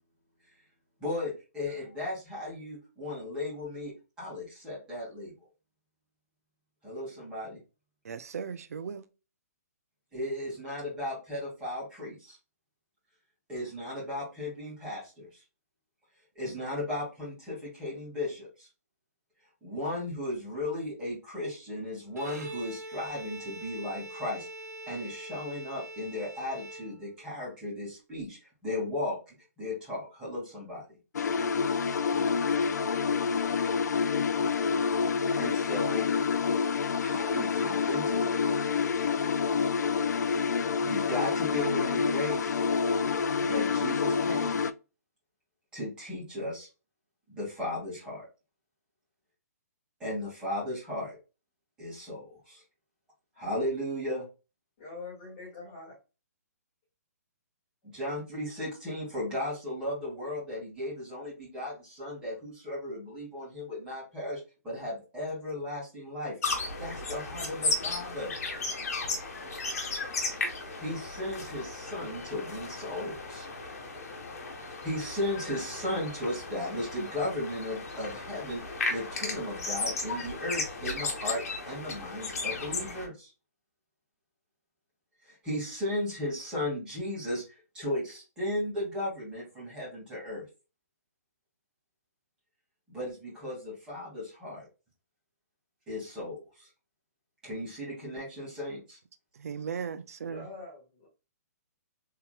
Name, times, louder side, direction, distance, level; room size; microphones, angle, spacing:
voice 1, 1.0-5.3 6.8-7.6 10.1-12.4 13.5-15.4 16.3-18.7 19.6-24.5 24.9-30.8 35.3-36.1 37.0-38.4 40.9-42.6 43.4-44.6 45.7-46.7 47.3-48.3 50.0-51.2 51.8-52.6 53.4-54.3 57.8-66.4 66.8-68.3 70.8-73.5 74.6-83.3 85.2-87.4 87.7-90.4 92.9-94.6 95.9-96.7 97.4-99.0, left 1 dB, 10° right, 2.5 m, -36 dB
voice 2, 8.0-9.1 99.3-100.5, right 6 dB, 65° right, 0.6 m, -37 dB
Bowed string instrument, 22.1-27.3, right 1 dB, 85° right, 1.7 m, -43 dB
sound 1, 31.1-44.7, left 5 dB, 90° left, 0.4 m, -28 dB
voice 3, 54.8-55.9 100.2-101.1, left 3 dB, 25° left, 2.0 m, -44 dB
sound 2, 66.4-83.1, left 3 dB, 60° left, 1.4 m, -35 dB
4.3 x 3.8 x 2.4 m
hypercardioid pair, 170°, 9 cm